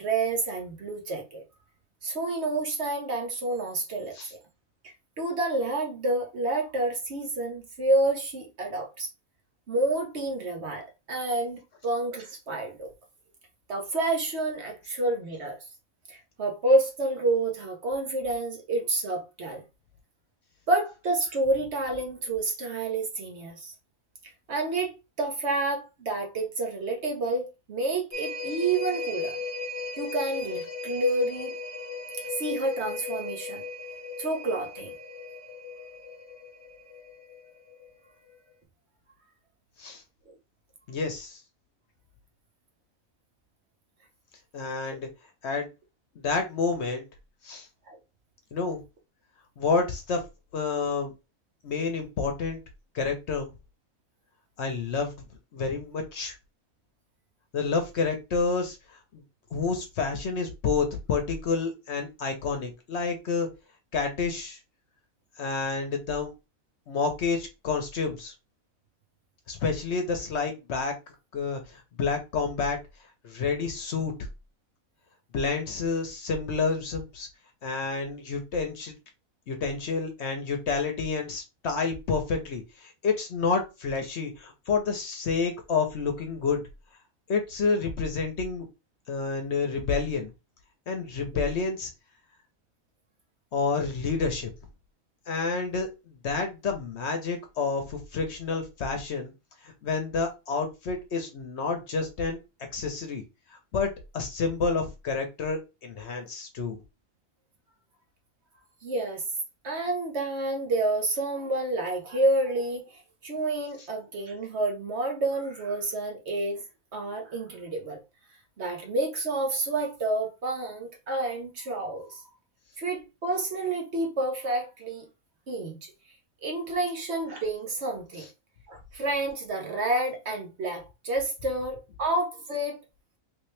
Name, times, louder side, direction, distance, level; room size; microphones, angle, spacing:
voice 1, 0.0-1.4 2.0-4.1 4.8-9.1 9.7-12.9 13.7-15.6 16.1-19.6 20.7-23.7 24.5-29.4 30.0-31.6 32.3-33.6 34.2-34.9 40.3-40.4 44.8-44.9 47.9-48.0 108.8-109.2 109.6-116.6 116.9-118.0 118.6-122.2 122.8-125.1 125.5-125.9 126.4-128.3 128.7-132.8, right 2 dB, 55° right, 1.1 m, -29 dB
sound 1, 28.1-37.9 38.3-38.4, left 3 dB, 45° left, 0.3 m, -37 dB
voice 2, 40.9-41.4 44.5-45.1 45.4-45.7 46.2-47.0 47.4-47.7 48.5-48.8 49.6-50.2 50.5-51.1 51.6-52.6 52.9-53.5 54.6-55.1 55.5-56.4 57.5-58.8 59.1-59.2 59.5-63.5 63.9-64.6 65.4-66.3 66.9-68.3 69.5-70.9 71.3-72.8 73.2-74.1 75.3-77.3 77.6-78.9 79.5-86.6 87.3-88.7 89.1-90.3 90.9-91.9 93.5-94.5 95.3-99.3 99.6-102.4 102.7-103.2 103.7-106.8 128.2-128.3, left 4 dB, 60° left, 0.9 m, -29 dB
3.3 x 2.8 x 3.2 m
omnidirectional pair, 1.5 m